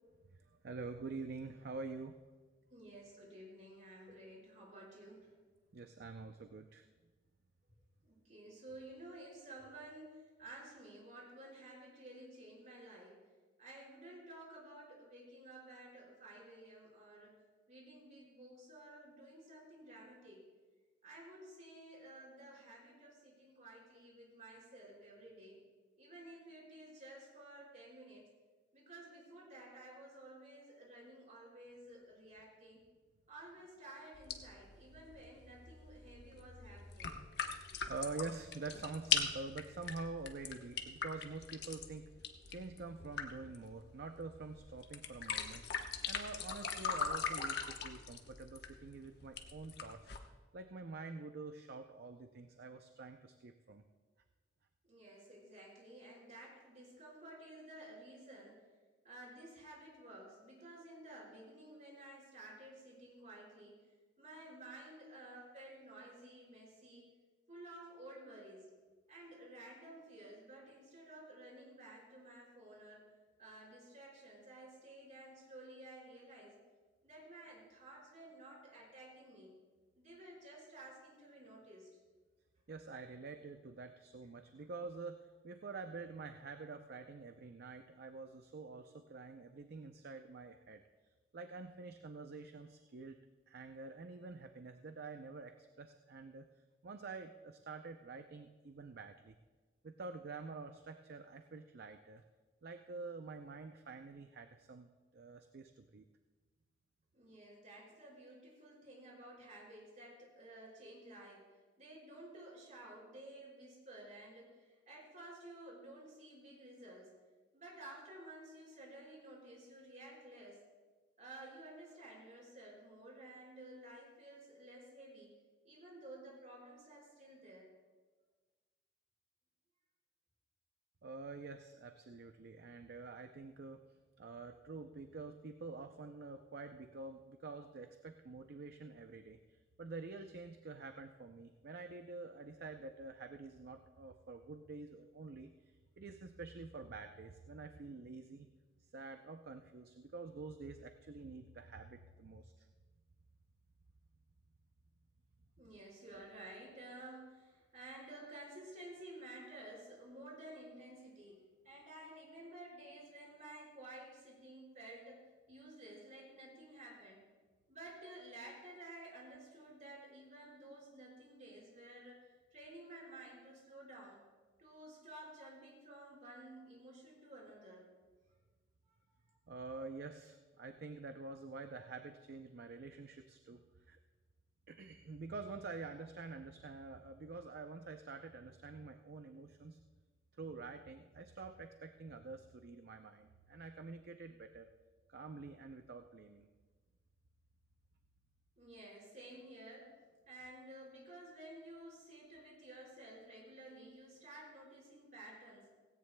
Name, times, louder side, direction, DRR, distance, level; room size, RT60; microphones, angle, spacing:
voice 1, 0.5-2.2 5.7-6.9 37.5-50.1 50.5-53.8 82.7-90.8 91.3-93.2 93.5-96.5 96.8-99.4 99.8-102.2 102.6-104.9 105.1-106.0 131.0-133.8 134.2-145.5 146.0-148.5 148.9-152.7 179.5-183.6 183.9-184.0 184.7-189.8 190.4-194.7 195.1-196.5, right 3 dB, 60° right, 7 dB, 0.5 m, -47 dB
voice 2, 2.7-5.3 8.0-13.2 13.6-17.3 17.7-20.5 21.0-25.6 26.0-28.2 28.7-32.8 33.3-37.2 54.9-58.6 59.0-63.8 64.2-67.1 67.5-68.7 69.1-73.1 73.4-76.5 77.0-79.6 79.9-81.9 107.1-111.5 111.8-117.1 117.5-120.6 121.2-125.3 125.6-127.7 155.6-165.2 165.5-167.2 167.7-174.2 174.6-177.8 198.6-199.9 200.3-205.7, right 1 dB, 40° right, -4 dB, 4.8 m, -53 dB
sound 1, 34.1-50.2, left 6 dB, 60° left, 1.0 m, -41 dB
17.0 x 17.0 x 2.2 m, 1.4 s
head